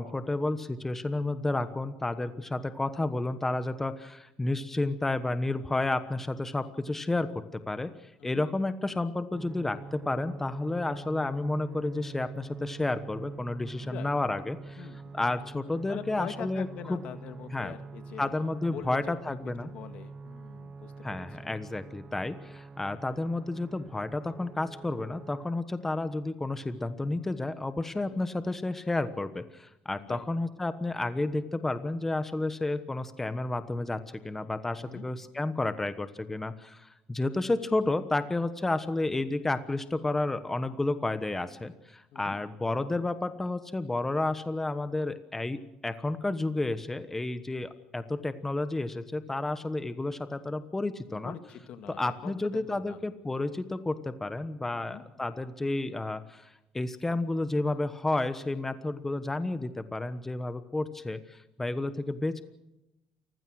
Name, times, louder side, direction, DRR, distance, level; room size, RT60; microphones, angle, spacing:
voice 1, 0.0-14.9 15.1-17.0 17.5-17.7 18.2-19.7 21.0-51.3 52.0-62.4, left 2 dB, 15° left, 11 dB, 1.2 m, -31 dB
sound 1, 9.3-25.5, right 4 dB, 35° right, 0.8 m, -45 dB
voice 2, 13.8-14.1 14.8-15.2 15.8-18.3 18.7-19.1 19.6-21.3 28.0-28.2 30.0-30.2 34.8-35.1 42.1-42.4 51.2-53.0 54.7-55.0, left 9 dB, 70° left, 9 dB, 1.9 m, -43 dB
29.0 x 15.5 x 6.4 m, 0.92 s
cardioid pair, 95°, 2 cm